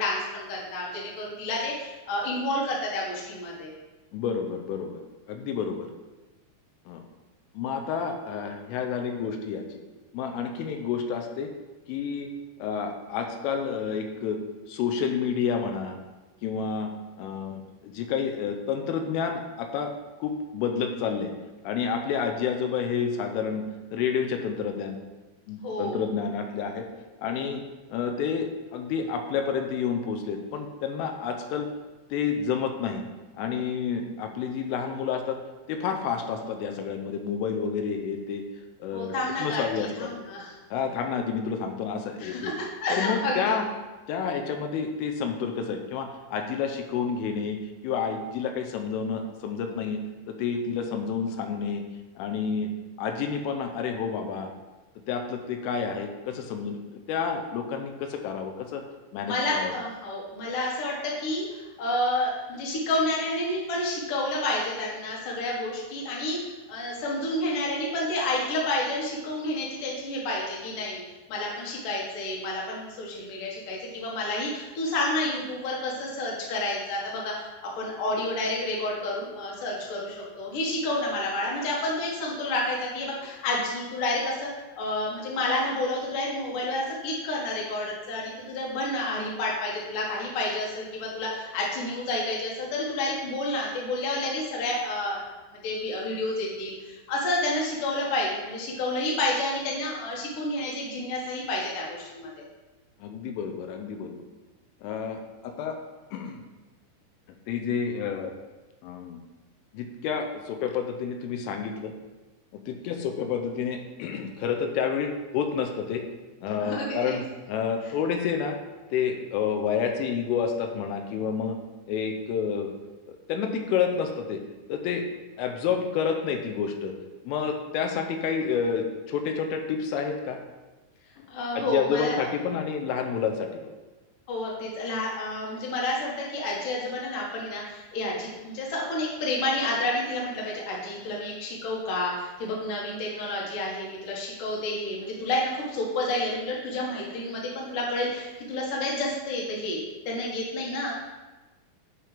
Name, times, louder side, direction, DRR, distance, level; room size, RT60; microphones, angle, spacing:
voice 1, 0.0-3.7 25.6-26.0 38.9-40.5 42.2-43.6 59.3-71.0 71.3-77.5 77.8-95.2 95.5-102.4 116.6-117.1 131.3-132.3 134.3-149.8 150.1-150.9, left 1 dB, 60° left, -3 dB, 2.5 m, -30 dB
voice 2, 4.1-5.0 5.3-5.9 6.9-7.0 7.5-9.8 10.1-11.5 11.9-12.3 12.6-14.4 14.7-16.0 16.4-16.9 17.2-19.9 20.2-21.3 21.6-25.0 25.5-26.9 27.2-27.6 27.9-31.7 32.1-33.0 33.4-35.4 35.7-38.4 38.8-40.1 40.7-42.5 42.9-43.7 44.1-50.0 50.3-51.8 52.2-52.7 53.0-54.5 55.1-58.8 59.1-59.7 103.0-104.2 104.8-105.8 106.1-106.4 107.5-108.3 108.8-109.2 109.7-111.9 112.5-116.0 116.4-117.2 117.5-118.6 118.9-121.6 121.9-122.7 123.1-124.4 124.7-125.1 125.4-127.0 127.2-130.4 131.2-133.7, left 6 dB, 85° left, 5 dB, 3.2 m, -29 dB
8.9 x 4.7 x 5.0 m, 1.2 s
omnidirectional pair, 5.7 m